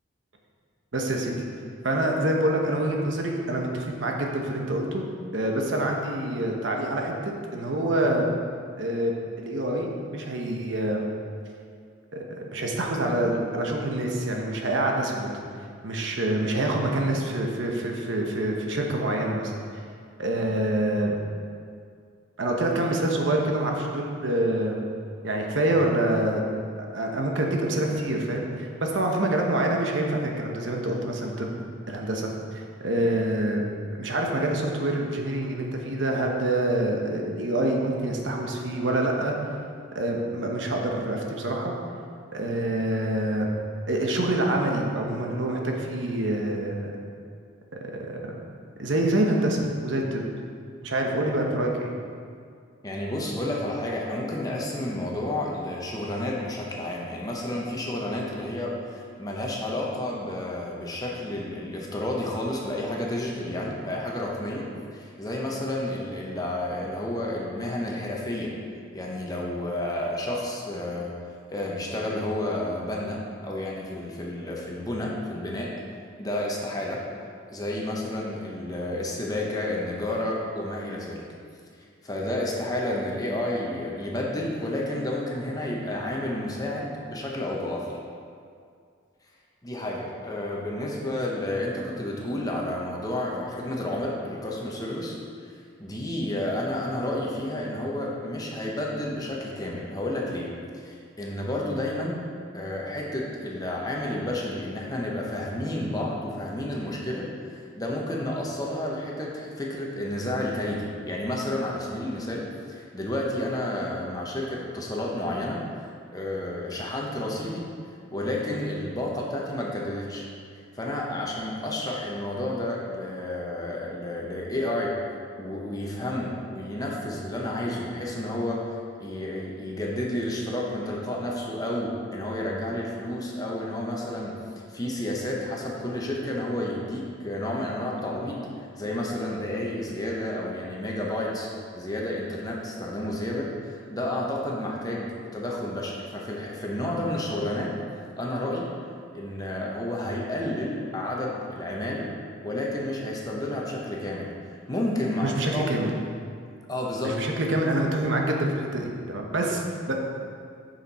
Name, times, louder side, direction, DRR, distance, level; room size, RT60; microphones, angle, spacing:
voice 1, 0.9-1.3 1.8-5.0 5.3-8.3 8.8-11.1 12.1-15.3 15.8-19.5 20.2-21.2 22.4-24.8 25.2-26.4 26.8-31.5 31.9-32.3 32.5-33.6 33.9-39.3 39.9-41.7 42.3-43.5 43.9-47.0 47.7-48.4 48.8-50.2 50.8-51.9 155.2-155.9 157.0-159.9, right 1 dB, 70° right, 1 dB, 0.9 m, -26 dB
voice 2, 52.8-64.7 64.9-68.5 68.9-71.1 71.5-75.7 76.2-77.0 77.5-81.2 82.0-87.9 89.6-95.1 95.8-102.2 102.5-117.7 118.1-120.3 120.7-125.0 125.4-128.7 129.0-134.4 134.7-138.5 138.8-147.7 148.2-148.7 149.1-152.1 152.4-154.3 154.7-155.8 156.7-157.3, left 1 dB, 20° left, -2 dB, 0.9 m, -31 dB
7.2 x 5.8 x 4.1 m, 2.2 s
head